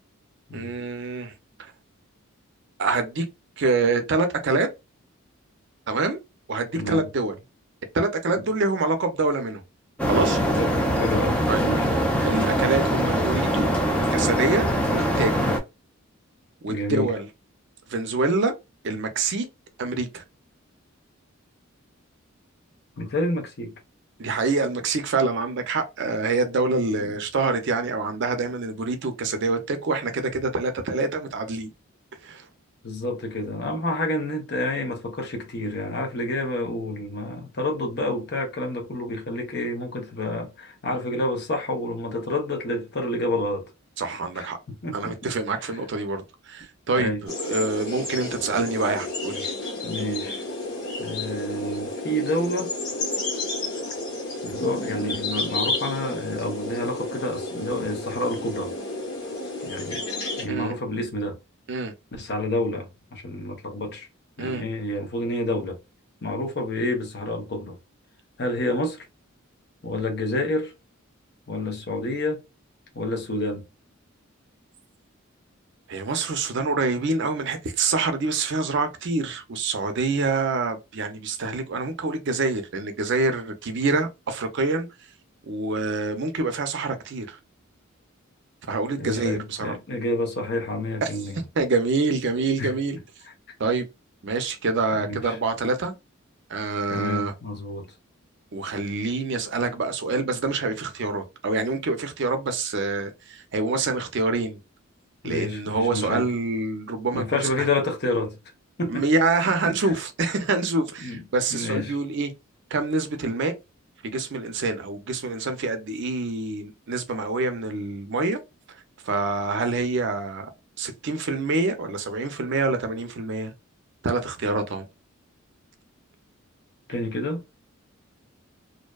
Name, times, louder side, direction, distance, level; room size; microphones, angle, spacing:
voice 1, 0.5-1.3 2.8-3.3 3.6-4.7 5.9-6.2 6.5-7.4 7.9-9.6 10.1-10.4 11.5-11.6 12.2-15.5 16.6-17.3 17.9-18.5 18.8-19.5 19.8-20.2 24.2-31.7 32.2-32.4 44.0-44.6 44.9-49.5 60.5-60.7 61.7-61.9 64.4-64.6 75.9-84.9 85.4-87.4 88.7-89.8 91.0-91.1 91.6-93.0 93.6-93.9 94.2-95.9 96.5-97.3 98.5-104.6 105.2-107.4 108.9-112.3 112.7-113.5 114.0-118.4 119.0-120.5 120.8-123.5 124.0-124.8, right 3 dB, 60° right, 0.5 m, -26 dB
voice 2, 6.7-7.1 10.6-11.9 16.7-17.1 23.0-23.7 26.9-27.2 32.8-43.7 44.3-45.3 45.6-45.8 47.0-47.2 49.8-50.4 51.0-52.7 54.4-58.7 59.6-60.0 60.4-61.4 62.1-64.1 64.4-65.8 66.2-67.8 68.4-69.1 69.8-70.7 71.5-72.4 72.9-73.6 89.0-91.4 92.6-92.7 94.9-95.4 96.9-97.9 105.2-106.3 107.1-108.4 108.8-109.0 109.4-109.9 111.0-111.2 111.5-112.0 126.9-127.4, left 1 dB, 50° left, 0.7 m, -29 dB
sound 1, 10.0-15.6, equal, 5° left, 0.4 m, -23 dB
sound 2, 47.3-60.5, left 2 dB, 90° left, 1.2 m, -31 dB
2.6 x 2.1 x 2.2 m
head